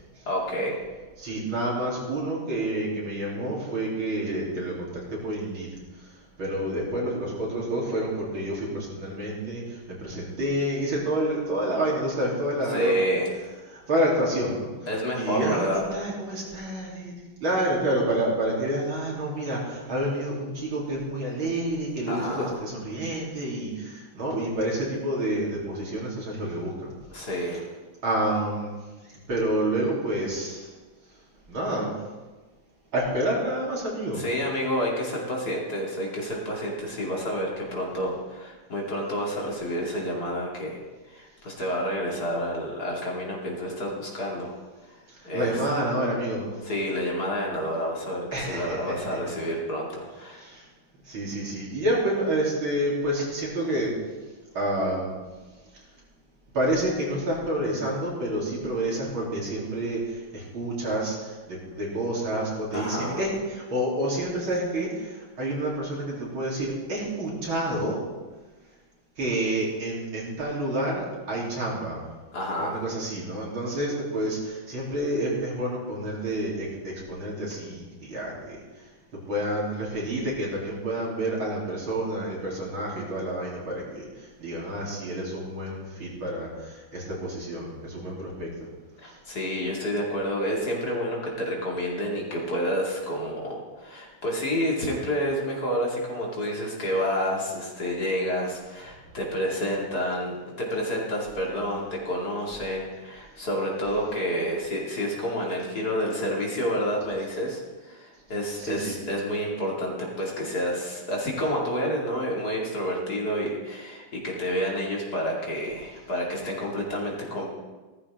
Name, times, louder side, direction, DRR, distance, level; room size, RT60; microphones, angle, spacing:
voice 1, 0.3-0.8 12.7-13.3 14.9-15.8 22.1-22.6 27.1-27.6 34.1-44.5 45.2-45.6 46.6-50.4 62.7-63.2 72.3-72.8 89.0-117.4, equal, 50° left, -2 dB, 3.1 m, -29 dB
voice 2, 1.2-5.7 6.4-9.6 9.9-12.9 13.7-14.7 15.1-15.7 15.9-17.1 17.4-26.9 28.0-28.8 29.3-30.7 31.5-31.9 32.9-34.2 45.3-46.5 48.3-49.2 50.4-50.6 51.1-53.9 54.5-55.1 56.5-60.0 60.3-61.2 61.5-68.0 69.2-72.0 72.6-78.6 79.3-84.1 84.4-86.5 86.9-88.5 108.6-108.9, right 1 dB, 90° right, -4 dB, 4.3 m, -28 dB
16.5 x 13.5 x 3.7 m, 1.3 s
omnidirectional pair, 2.2 m